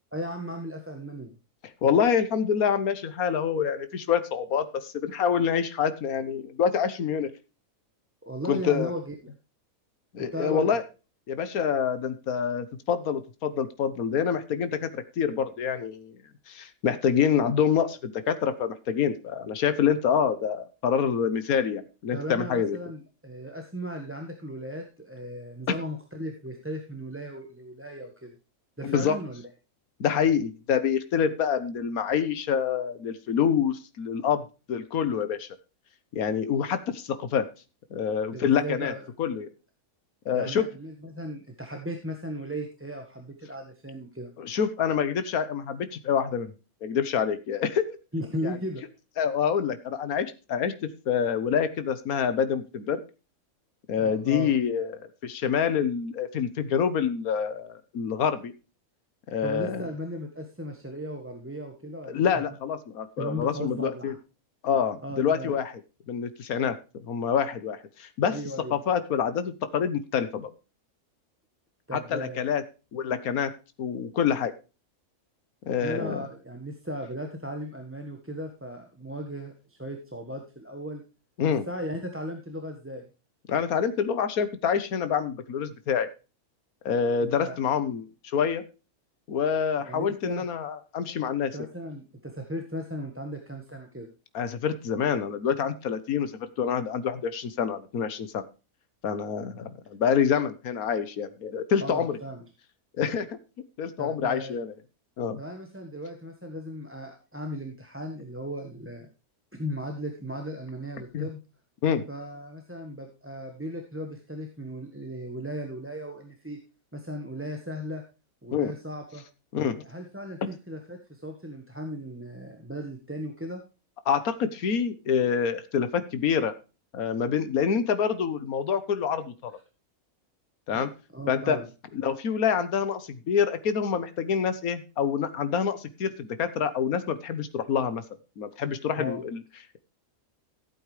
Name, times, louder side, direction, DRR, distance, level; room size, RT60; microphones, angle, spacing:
voice 1, 0.1-1.3 8.2-9.3 10.2-10.7 22.1-28.3 28.8-29.4 38.3-39.1 40.3-44.3 48.1-48.8 54.0-54.5 59.4-62.2 63.2-64.2 65.0-65.5 68.3-68.7 71.9-72.5 75.7-81.0 81.7-83.0 87.0-87.1 87.4-87.6 89.8-90.4 91.5-94.1 101.8-102.4 104.0-104.5 105.4-109.1 109.5-111.4 112.1-116.6 116.9-118.0 118.4-119.2 119.8-123.6 130.7-130.9 131.1-131.7 139.0-139.2, equal, 10° right, 3 dB, 1.4 m, -36 dB
voice 2, 1.8-7.3 8.5-8.9 10.1-10.8 11.3-16.1 16.5-22.8 28.8-29.2 30.0-34.4 34.7-35.5 36.1-37.4 37.9-38.9 39.2-39.5 40.2-40.6 44.4-46.5 46.8-48.0 48.4-48.6 49.2-53.0 53.9-58.5 59.3-59.8 62.1-64.1 64.6-65.7 66.1-66.7 67.0-68.4 68.7-70.5 71.9-72.6 72.9-73.5 73.8-74.5 75.7-76.3 81.4-81.6 83.5-86.1 86.8-88.6 89.3-91.5 94.3-98.4 99.0-102.2 103.0-103.4 103.8-104.7 105.2-105.4 111.1-111.3 111.8-112.0 118.5-118.7 119.5-119.8 124.1-126.5 126.9-129.5 130.7-130.9 131.3-131.6 131.9-138.0 138.4-139.4, left 7 dB, 75° left, 11 dB, 1.6 m, -26 dB
15.0 x 8.6 x 3.3 m, 0.31 s
omnidirectional pair, 1.5 m